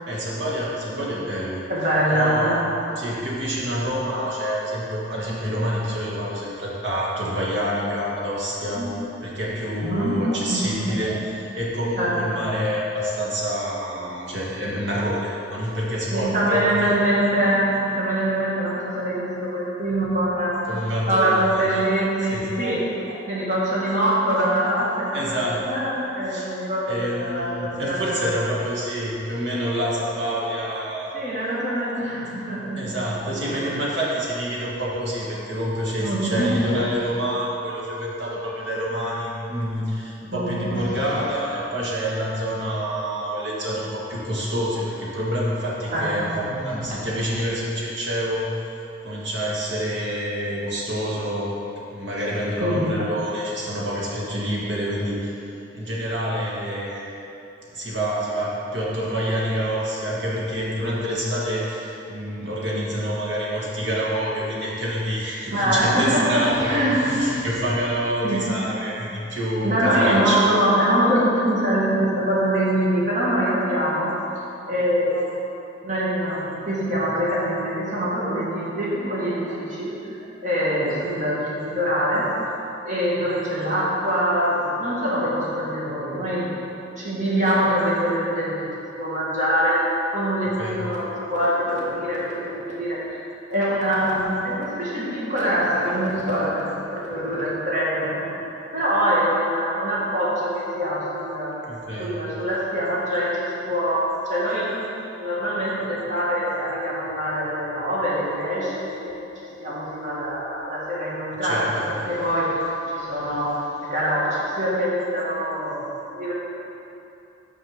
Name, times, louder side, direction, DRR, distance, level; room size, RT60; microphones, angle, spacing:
voice 1, 0.1-1.6 2.1-2.6 3.0-8.9 9.2-17.2 18.5-18.7 20.2-21.8 22.3-22.8 23.1-23.2 25.1-25.6 26.3-31.1 31.6-32.0 32.8-48.5 49.0-51.5 51.9-55.3 55.7-57.1 57.7-66.8 67.2-70.4 75.1-75.2 79.2-79.6 87.6-87.7 90.5-90.9 94.0-94.3 96.3-96.5 101.6-102.2 104.9-105.0 106.0-106.1 111.4-111.9, equal, 70° right, -5 dB, 1.6 m, -27 dB
voice 2, 1.7-2.7 8.7-8.9 9.8-10.2 10.5-10.9 12.0-12.4 16.1-20.6 21.1-22.9 23.3-28.3 31.1-32.9 33.2-33.6 36.0-36.7 40.3-41.4 45.9-47.0 52.6-52.9 65.5-67.5 68.2-68.4 69.6-74.1 74.7-75.2 75.8-82.3 82.8-86.6 87.0-88.7 89.0-93.2 93.5-101.6 102.0-104.7 105.2-109.1 109.6-111.7 112.1-116.3, equal, 40° right, -7 dB, 1.6 m, -24 dB
6.2 x 4.7 x 6.5 m, 2.8 s
head